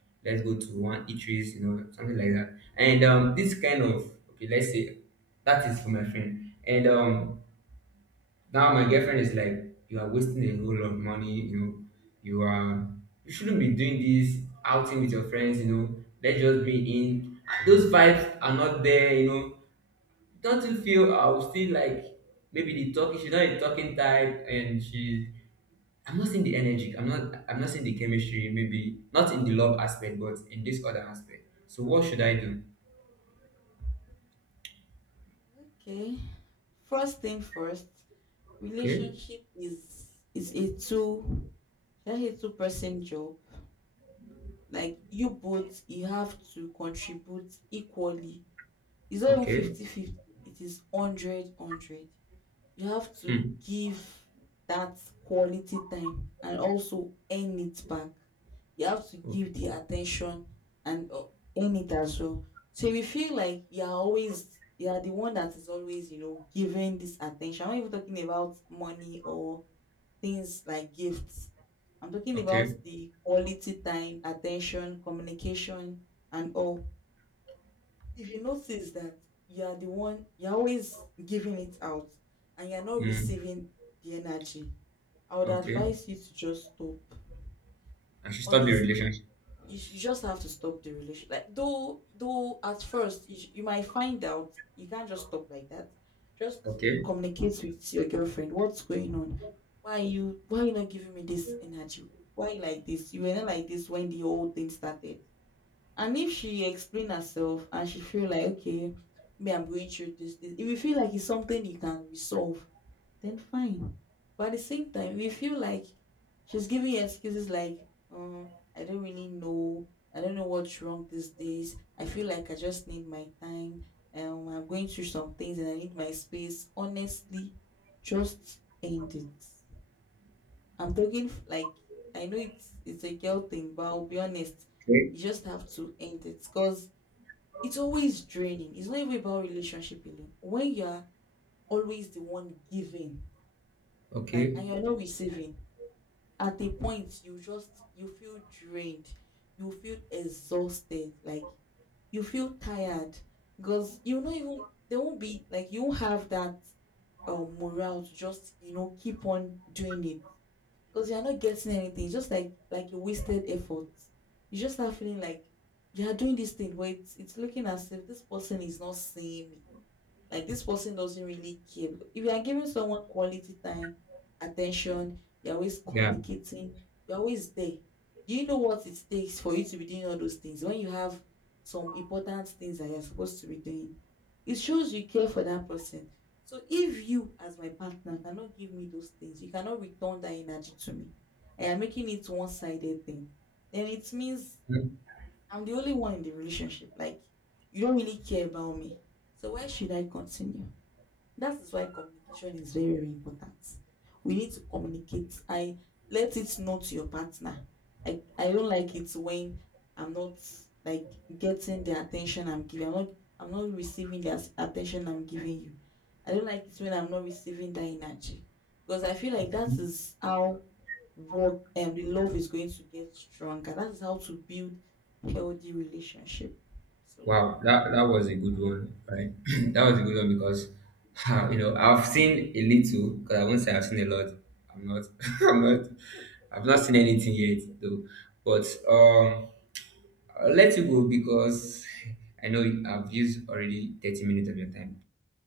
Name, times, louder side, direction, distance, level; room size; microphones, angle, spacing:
voice 1, 0.2-4.1 4.4-5.0 5.5-7.4 8.5-11.8 12.2-19.6 20.4-22.2 22.5-25.4 26.1-31.4 31.8-32.6 38.8-39.1 44.2-44.5 49.5-49.7 53.3-53.5 59.2-59.3 69.2-69.3 72.3-72.7 83.0-83.3 85.4-85.9 88.2-89.2 89.8-89.9 96.6-97.1 99.4-99.5 101.5-101.6 113.3-113.4 134.9-135.1 137.5-137.7 144.1-144.6 145.8-145.9 151.4-151.5 157.2-157.3 174.1-174.2 175.9-176.2 181.9-182.0 194.7-195.2 202.3-202.4 219.7-219.8 227.2-230.7 231.2-234.4 234.7-239.5 239.7-239.9 240.3-245.0, right 3 dB, 75° right, 0.5 m, -26 dB
voice 2, 35.6-36.4 36.9-37.8 38.6-39.8 40.3-41.5 42.1-43.6 44.7-47.4 47.7-48.4 49.1-50.1 50.6-52.0 52.8-54.2 54.7-54.9 55.2-57.0 57.3-58.1 58.8-60.4 60.8-61.2 61.6-62.4 62.8-64.4 64.8-69.6 70.2-71.2 72.0-75.9 76.3-76.8 78.2-79.1 79.5-82.0 82.6-83.6 84.0-84.7 85.3-86.9 88.5-88.7 89.6-91.9 92.2-94.4 94.8-95.8 96.4-96.6 97.0-99.4 99.8-102.1 102.4-105.2 106.0-108.9 109.4-112.6 113.2-113.9 114.4-115.8 116.5-117.7 118.1-118.5 118.7-119.8 120.1-123.8 124.1-127.5 128.0-128.5 128.8-129.2 130.8-131.7 132.1-132.5 132.9-134.5 135.1-136.8 137.6-141.0 141.7-143.1 144.3-145.5 146.4-147.6 148.0-149.0 149.6-151.4 152.1-153.1 153.6-154.6 154.9-156.5 157.3-160.1 160.9-163.8 164.5-165.4 165.9-167.0 167.3-169.6 170.3-173.9 174.4-175.1 175.4-176.7 177.1-177.7 178.3-181.2 181.7-183.9 184.5-186.0 186.5-191.1 191.6-193.2 193.7-194.4 195.5-197.1 197.7-198.9 199.4-200.7 201.4-203.2 204.2-205.2 205.5-205.7 206.1-207.6 208.0-209.5 210.0-210.6 210.8-213.1 213.4-215.7 216.2-218.4 218.9-220.6 221.0-224.7 225.2-226.5 227.2-227.3, left 3 dB, 20° left, 1.1 m, -34 dB
3.1 x 2.8 x 2.7 m
head